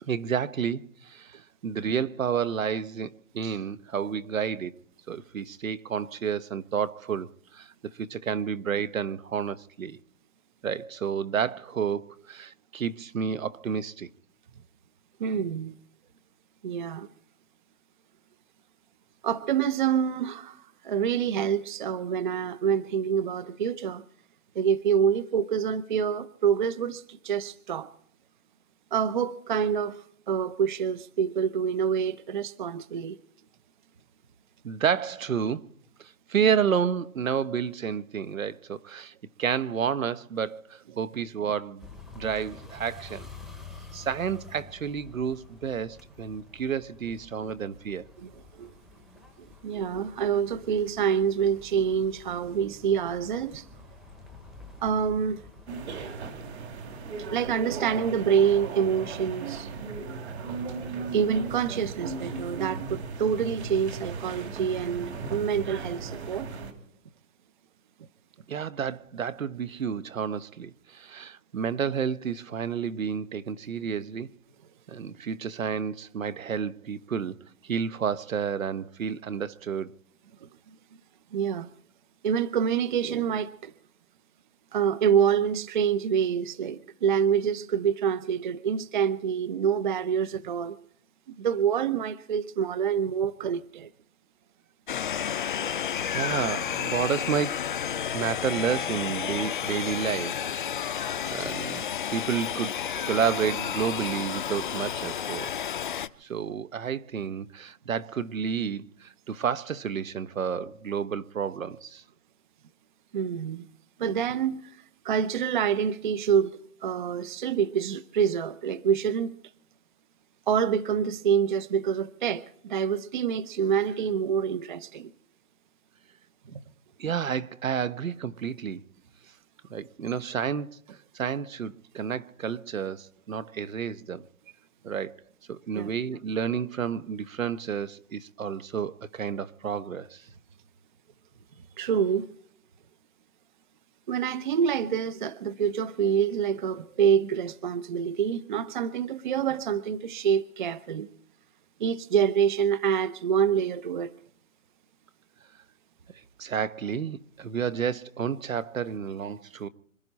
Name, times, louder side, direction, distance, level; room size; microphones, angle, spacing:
voice 1, 0.0-4.8 5.1-7.7 8.0-10.0 10.6-14.1 34.6-35.7 36.0-41.9 42.1-43.3 43.9-48.1 68.5-74.3 74.9-79.9 95.3-95.5 96.1-97.7 98.1-100.4 101.3-102.8 103.1-105.5 106.2-112.0 127.0-128.8 129.7-130.8 131.1-134.3 134.8-135.1 135.5-140.3 156.4-159.7, right 7 dB, 75° right, 1.3 m, -30 dB
voice 2, 15.2-15.7 16.6-17.1 19.2-20.6 20.8-24.0 24.6-27.9 28.9-33.2 48.2-48.3 48.6-48.7 49.4-53.7 54.8-55.4 57.3-59.7 61.1-66.5 80.4-80.5 81.3-81.7 82.2-83.7 84.7-90.8 91.3-93.9 103.0-103.1 113.1-113.7 114.0-114.6 115.0-116.5 116.8-119.4 120.5-125.1 126.5-126.6 135.7-135.9 141.8-142.3 144.1-151.1 151.8-154.1, right 7 dB, 35° right, 0.7 m, -26 dB
sound 1, 41.8-56.1, left 3 dB, ahead, 0.9 m, -49 dB
sound 2, 55.7-66.7, right 4 dB, 50° right, 2.8 m, -37 dB
sound 3, 94.9-106.1, left 9 dB, 40° left, 0.6 m, -31 dB
26.5 x 12.5 x 4.2 m
hypercardioid pair, 155°, 41 cm